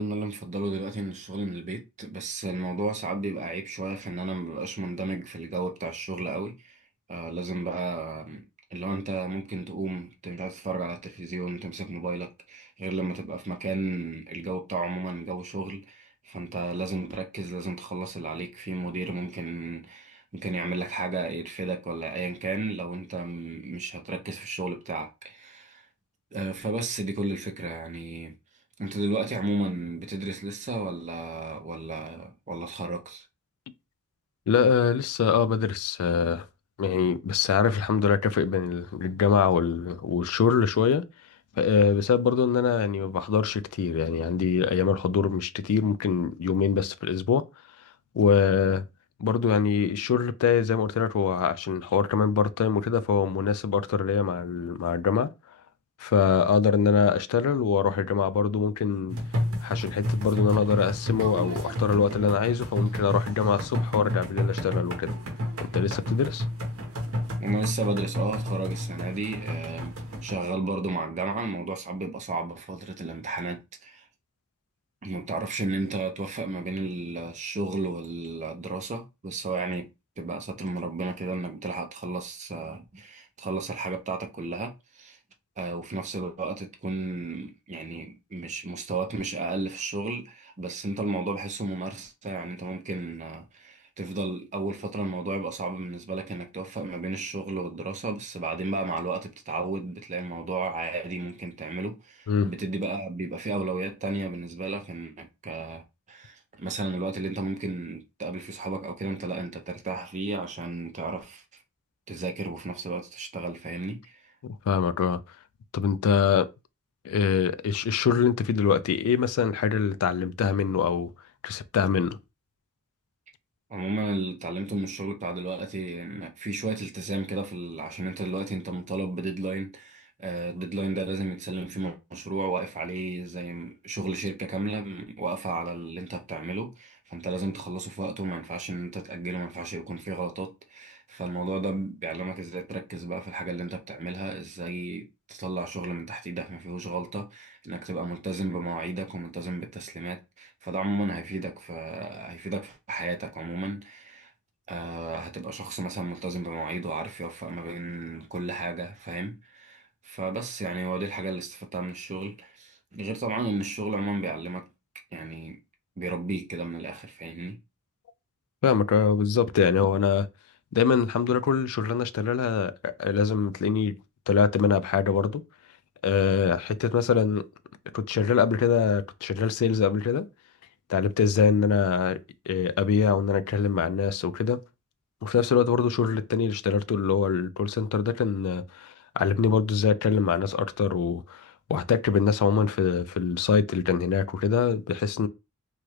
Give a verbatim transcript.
انا اللي مفضله دلوقتي ان الشغل من البيت، بس الموضوع ساعات بيبقى عيب شويه في ان انا مببقاش مندمج في الجو بتاع الشغل قوي. آه لازم بقى اللي هو انت ممكن تقوم انت مش عايز تتفرج على التلفزيون تمسك موبايلك، غير لما تبقى في مكان الجو بتاعه عموما جو شغل. فانت لازم تركز، لازم تخلص اللي عليك. في مدير ممكن ممكن يعمل لك حاجه يرفدك ولا ايا كان لو انت م- مش هتركز في الشغل بتاعك. آه، فبس دي كل الفكرة يعني. انت دلوقتي عموما بتدرس لسه ولا ولا ولا اتخرجت؟ لا، آه، لسه اه بدرس آه يعني بس عارف الحمد لله كافئ بين الجامعة وال- والشغل شوية. آه، بسبب برضو ان انا يعني ما بحضرش كتير، يعني عندي ايام الحضور مش كتير، ممكن يومين بس في الاسبوع. وبرضو يعني الشغل بتاعي زي ما قلت لك هو عشان الحوار كمان بارت تايم وكده، فهو مناسب اكتر ليا مع ال- مع الجامعة. فاقدر ان انا اشتغل واروح الجامعة برضو ممكن، عشان حتة برضو ان انا اقدر اقسمه او اختار الوقت اللي انا عايزه، فممكن اروح الجامعة الصبح وارجع بالليل اشتغل وكده. انت لسه بتدرس؟ انا لسه بدرس، اه هتخرج السنة دي. آه، شغال برضو مع الجامعة. الموضوع ساعات بيبقى صعب في فترة الامتحانات، ما بتعرفش ان انت توفق ما بين الشغل والدراسة، بس هو يعني بتبقى ستر من ربنا كده انك بتلحق تخلص آه، تخلص الحاجة بتاعتك كلها. آه، وفي نفس الوقت تكون يعني مش مستواك مش أقل في الشغل. بس انت الموضوع بحسه ممارسة، يعني انت ممكن آه، تفضل أول فترة الموضوع يبقى صعب بالنسبة لك إنك توفق ما بين الشغل والدراسة، بس بعدين بقى مع الوقت بتتعود، بتلاقي الموضوع عادي ممكن تعمله. امم. بتدي بقى بيبقى فيه أولويات تانية بالنسبة لك، إنك آه، مثلا الوقت اللي انت ممكن تقابل فيه صحابك أو كده، انت لأ انت ترتاح فيه عشان تعرف تذاكر وفي نفس الوقت تشتغل، فاهمني؟ فاهمك اه. طب انت، آه، الش- الشغل اللي انت فيه دلوقتي ايه مثلا الحاجة اللي اتعلمتها منه او كسبتها منه؟ عموما اللي اتعلمته من الشغل بتاع دلوقتي إن في شوية التزام كده في ال... عشان انت دلوقتي انت مطالب بديدلاين. آه، الديدلاين ده لازم يتسلم فيه مشروع واقف عليه زي م- شغل شركة كاملة م- واقفة على اللي انت بتعمله. فانت لازم تخلصه في وقته، ما ينفعش ان انت تأجله، ما ينفعش يكون فيه غلطات. فالموضوع ده بيعلمك ازاي تركز بقى في الحاجة اللي انت بتعملها، ازاي تطلع شغل من تحت ايدك ما فيهوش غلطة، انك تبقى ملتزم بمواعيدك وملتزم بالتسليمات. فده عموما هيفيدك في هيفيدك في حياتك عموما. آه هتبقى شخص مثلا ملتزم بمواعيده وعارف يوفق ما بين كل حاجة، فاهم؟ فبس يعني هو دي الحاجة اللي استفدتها من الشغل. غير طبعا إن الشغل عموما بيعلمك، يعني بيربيك كده من الآخر، فاهمني؟ فاهمك اه بالظبط. يعني هو انا دايما الحمد لله كل شغلانة اشتغلها لازم تلاقيني طلعت منها بحاجة برضو. آه، حتة مثلا كنت شغال قبل كده، كنت شغال سيلز قبل كده. اتعلمت ازاي ان انا آه، ابيع وان انا اتكلم مع الناس وكده. وفي نفس الوقت برضه الشغل التاني اللي اشتغلته اللي هو الكول سنتر ده كان آه، علمني برضه ازاي اتكلم مع الناس اكتر و... واحتك بالناس عموما في في السايت اللي كان هناك وكده، بحيث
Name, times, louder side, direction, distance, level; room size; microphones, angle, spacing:
voice 1, 0.0-6.7 7.1-8.4 8.7-25.8 26.3-28.3 28.8-33.2 67.4-74.0 75.0-79.9 80.2-85.2 85.6-105.8 106.1-111.4 112.1-114.1 123.7-154.3 154.7-164.7 165.1-165.6 166.0-167.6, right 3 dB, 35° right, 0.5 m, -33 dB
voice 2, 34.5-36.4 36.8-41.0 41.6-47.4 48.1-48.8 49.2-55.3 56.0-59.2 59.6-65.1 65.6-66.4 102.3-102.5 114.4-115.2 115.7-116.5 117.0-121.1 121.4-122.2 168.6-170.3 170.7-173.9 174.3-175.4 176.0-177.4 177.9-180.3 180.9-182.2 182.5-184.6 185.2-191.4 191.7-195.3, left 6 dB, 80° left, 0.3 m, -24 dB
sound 1, 59.1-70.3, left 1 dB, 70° right, 0.8 m, -31 dB
3.1 x 2.3 x 3.0 m
head